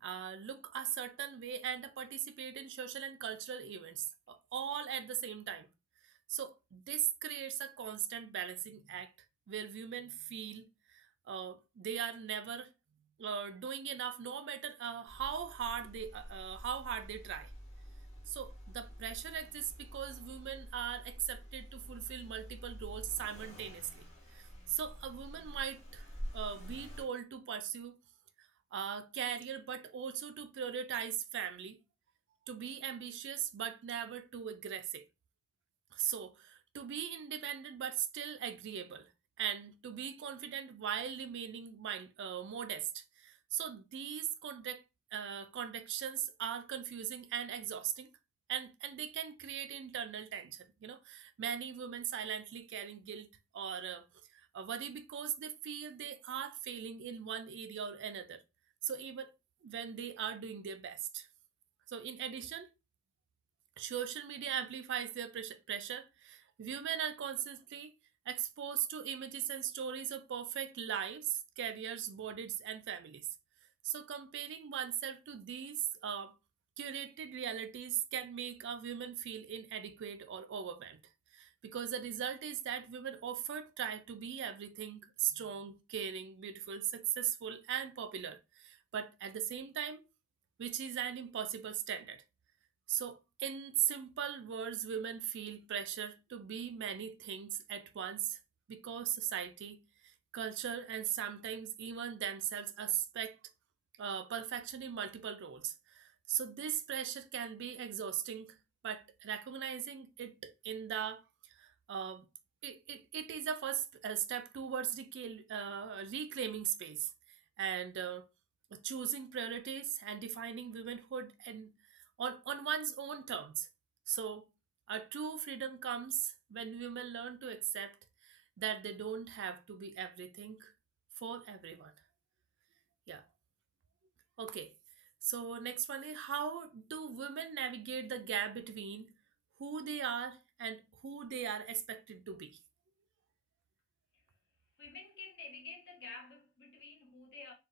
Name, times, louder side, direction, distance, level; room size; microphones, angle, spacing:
voice 1, 0.0-5.7 6.3-9.1 9.5-12.7 13.2-17.5 18.3-24.0 24.3-26.1 26.3-28.0 28.4-31.8 32.5-35.1 35.9-39.1 39.4-44.8 45.1-48.1 48.5-53.3 53.5-54.1 54.5-58.4 58.8-59.3 59.6-61.3 61.9-62.7 63.8-67.9 68.3-73.3 73.8-76.3 76.8-81.0 81.3-90.0 90.6-92.2 92.9-98.4 98.7-99.8 100.0-103.4 104.0-108.6 108.8-111.2 111.5-112.3 112.6-117.1 117.6-118.3 118.7-123.7 124.1-124.4 124.9-128.0 128.2-130.7 131.2-131.9 133.1-133.3 134.4-134.7 135.2-139.1 139.6-142.5, right 8 dB, 55° right, 0.3 m, -39 dB
Accelerating revving vroom, 15.1-27.0, equal, 30° left, 0.9 m, -48 dB
voice 2, 144.8-147.5, left 4 dB, 50° left, 1.3 m, -49 dB
3.8 x 2.2 x 2.6 m
head